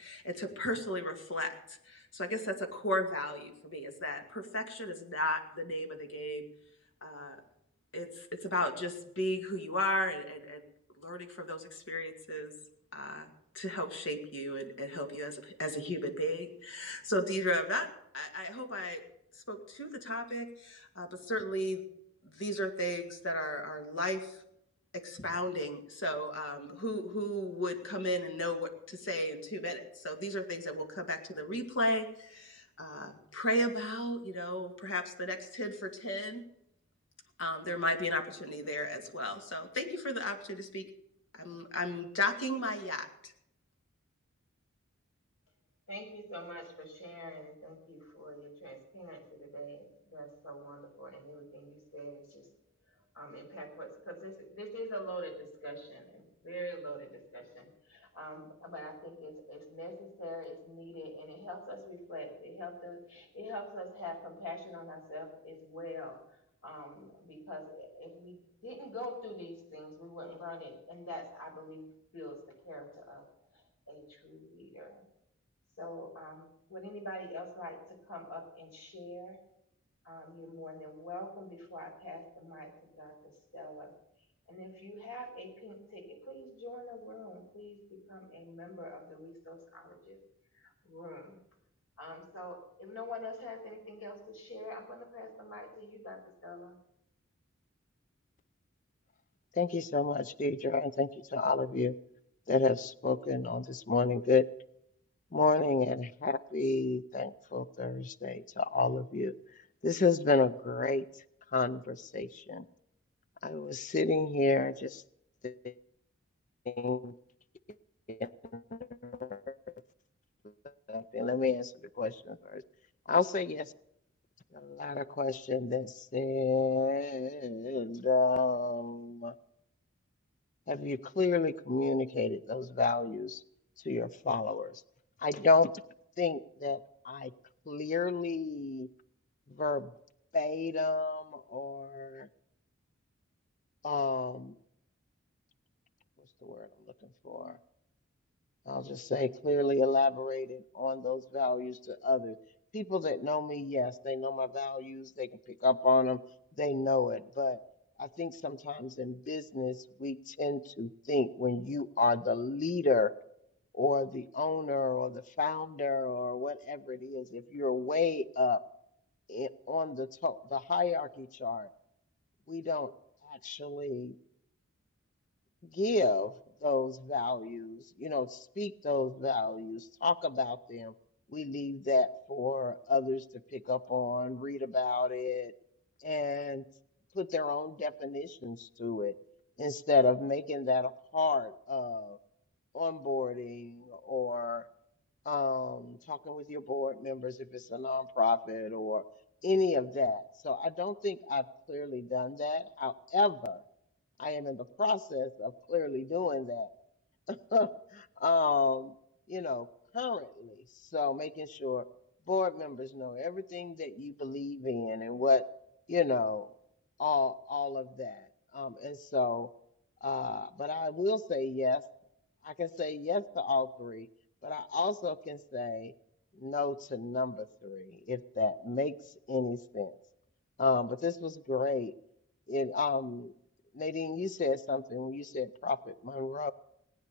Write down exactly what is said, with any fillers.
and to personally reflect. So I guess that's a core value for me, is that perfection is not the name of the game. Uh, it's it's about just being who you are and, and, and learning from those experiences uh, to help shape you and, and help you as a, as a human being. So Deidre, I'm not, I, I hope I spoke to the topic, uh, but certainly these are things that are, are life expounding. So um, who who would come in and know what to say in two minutes? So these are things that will come back to the replay, uh, pray about, you know, perhaps the next ten for ten. Um, there might be an opportunity there as well. So thank you for the opportunity to speak. I'm, I'm docking my yacht. Thank you so much for sharing, and thank you for your transparency today. That's so wonderful, and everything you said is just um, impactful, because this, this is a loaded discussion, very loaded discussion. Um, but I think it's, it's necessary, it's needed, and it helps us reflect. It helps us, it helps us have compassion on ourselves as well. Um, because if we didn't go through these things, we wouldn't learn it. And that's, I believe, builds the character of a true leader. So um, would anybody else like to come up and share? Um, you're more than welcome. Before I pass the mic to Doctor Stella. And if you have a pink ticket, please join the room. Please become a member of the Resourceologist room. Um, so if no one else has anything else to share, I'm going to pass the mic to you, Doctor Stella. Thank you so much, Deidre, and thank you to all of you that have spoken on this morning. Good morning and happy Thankful Thursday to all of you. This has been a great conversation. I was sitting here just thinking, let me answer the question first. I'll say yes. A lot of questions that said, um, have you clearly communicated those values to your followers? I don't think that I clearly verbatim or, um, what's the word I'm looking for? I'll just say clearly elaborated on those values to others. People that know me, yes, they know my values. They can pick up on them. They know it. But I think sometimes in business, we tend to think when you are the leader or the owner or the founder or whatever it is, if you're way up in, on the top, the hierarchy chart, we don't actually give those values, you know, speak those values, talk about them. We leave that for others to pick up on, read about it, and put their own definitions to it instead of making that a part of onboarding or um, talking with your board members if it's a nonprofit or any of that. So I don't think I've clearly done that. However, I am in the process of clearly doing that, um, you know, currently. So making sure board members know everything that you believe in and what, you know, all all of that. Um, and so, uh, but I will say yes. I can say yes to all three, but I also can say no to number three, if that makes any sense. Um, but this was great. It, um, Nadine, you said something when you said Prophet Monroe.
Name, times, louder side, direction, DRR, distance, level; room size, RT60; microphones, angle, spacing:
voice 1, 0.0-1.5 1.9-6.4 7.0-7.4 7.9-10.7 11.0-12.5 12.9-17.9 18.1-19.0 19.5-21.8 22.2-24.4 24.9-36.4 37.4-40.8 41.3-43.3, left 1 dB, 65° left, 5 dB, 2.3 m, -35 dB
voice 2, 45.9-52.5 52.9-73.3 73.5-75.0 75.8-79.4 80.0-83.9 84.5-87.8 88.1-90.2 90.5-91.4 92.0-96.8, left 1 dB, 90° left, 3 dB, 5.5 m, -45 dB
voice 3, 99.5-101.9 102.5-104.4 105.3-109.3 109.8-111.0 111.5-112.7 113.4-115.0 115.4-115.7 116.7-117.1 118.1-119.6 120.9-122.6 123.1-123.7 124.5-129.3 130.7-133.4 133.8-134.8 135.2-135.7 136.2-137.3 137.7-138.9 139.5-139.9 140.3-142.3 143.8-144.6 146.4-146.7 147.2-147.6 148.7-152.4 152.7-156.2 156.6-157.6 158.0-163.1 163.7-168.6 169.3-171.7 172.5-172.9 173.2-174.2 175.7-176.3 176.6-180.9 181.3-183.2 183.5-185.5 186.0-186.6 187.1-189.1 189.6-192.2 192.7-194.6 195.3-199.0 199.4-203.6 204.2-206.7 207.3-208.9 209.3-209.7 209.9-210.6 210.9-211.8 212.3-215.4 215.9-216.5 217.0-218.3 218.5-219.5 220.0-221.8 222.4-224.1 224.4-225.9 226.4-228.9 229.3-229.9 230.6-231.9 232.5-233.3 233.7-236.5, left 3 dB, 35° left, 16 dB, 0.5 m, -31 dB
19.0 x 9.5 x 6.9 m, 0.76 s
head